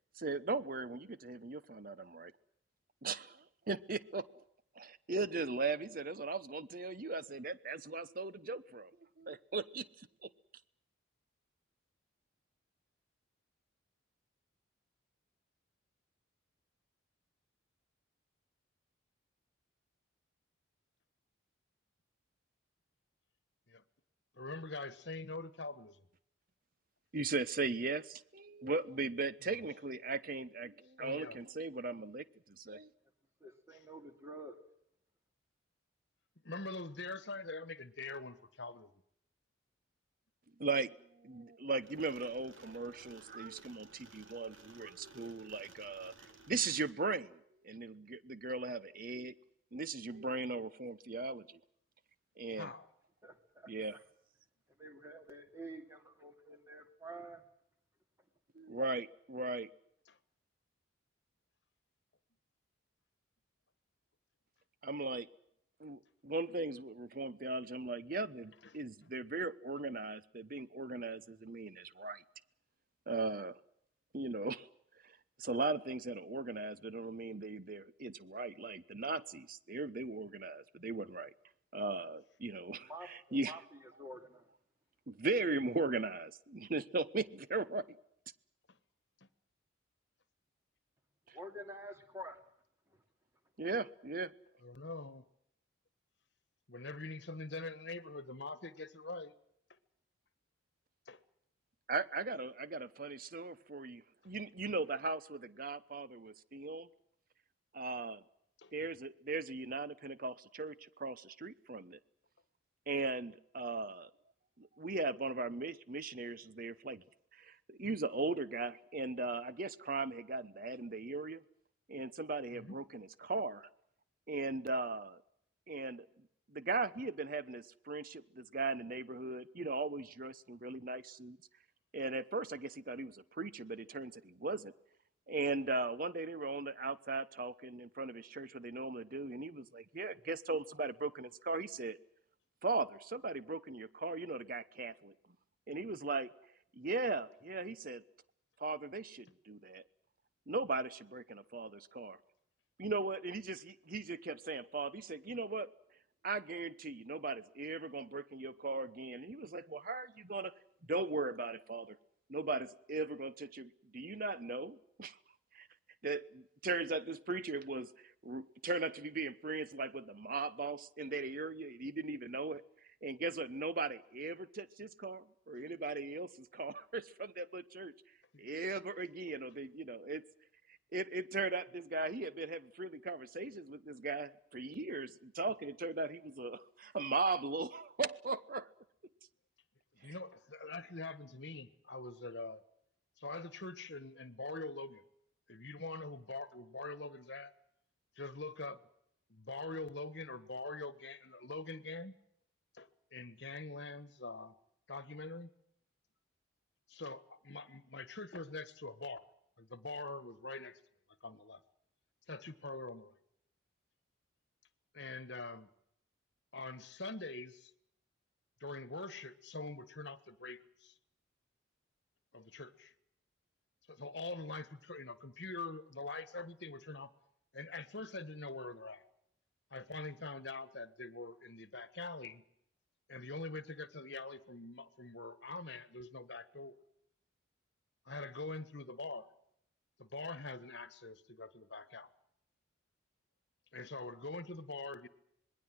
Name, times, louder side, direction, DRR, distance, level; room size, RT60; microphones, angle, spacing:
voice 1, 0.2-2.3 3.0-4.3 4.8-8.9 9.2-10.3 27.1-32.9 40.6-46.1 46.5-49.3 49.7-51.6 52.4-52.7 53.7-54.0 58.5-59.7 64.8-65.3 65.8-72.2 73.1-73.6 74.1-74.7 75.0-81.3 81.7-83.6 85.1-88.0 91.3-91.4 93.6-94.3 101.9-106.9 107.7-108.2 108.7-112.0 112.9-114.1 114.6-117.0 117.3-121.4 121.9-123.7 124.3-125.2 125.7-126.1 126.5-131.4 131.9-134.7 135.3-142.0 142.6-145.1 145.7-146.3 146.8-148.0 148.6-149.8 150.5-152.2 152.8-155.7 156.2-160.5 160.9-162.0 162.3-165.2 165.5-165.7 166.0-167.9 168.2-172.6 173.0-177.9 178.4-180.2 180.9-188.7 190.0-190.1, right 3 dB, 45° right, 16 dB, 1.0 m, -38 dB
voice 2, 24.3-26.0 29.4-29.6 31.0-31.4 33.7-33.8 36.4-38.9 52.5-52.9 60.1-60.2 89.2-89.3 94.6-95.2 96.7-99.3 101.1-101.2 108.6-108.7 122.5-122.8 175.6-175.7 178.3-178.5 189.9-192.6 193.2-195.0 195.5-197.5 198.2-198.8 199.3-202.2 202.7-204.5 204.9-205.5 206.9-209.2 209.6-210.8 211.2-211.6 212.3-213.1 214.9-215.7 216.5-217.7 218.6-220.9 222.3-222.9 223.9-227.1 227.5-229.0 229.7-232.4 233.1-236.7 238.1-239.3 240.0-242.1 243.7-245.1, left 3 dB, 60° left, 15 dB, 1.5 m, -44 dB
voice 3, 33.4-34.6 53.2-54.0 54.8-57.4 82.8-83.1 83.4-84.5 91.3-92.4, right 1 dB, 15° right, 6 dB, 2.8 m, -49 dB
sound 1, 41.8-46.9, right 3 dB, 80° right, 3.3 m, -58 dB
26.5 x 21.0 x 7.8 m, 0.73 s
head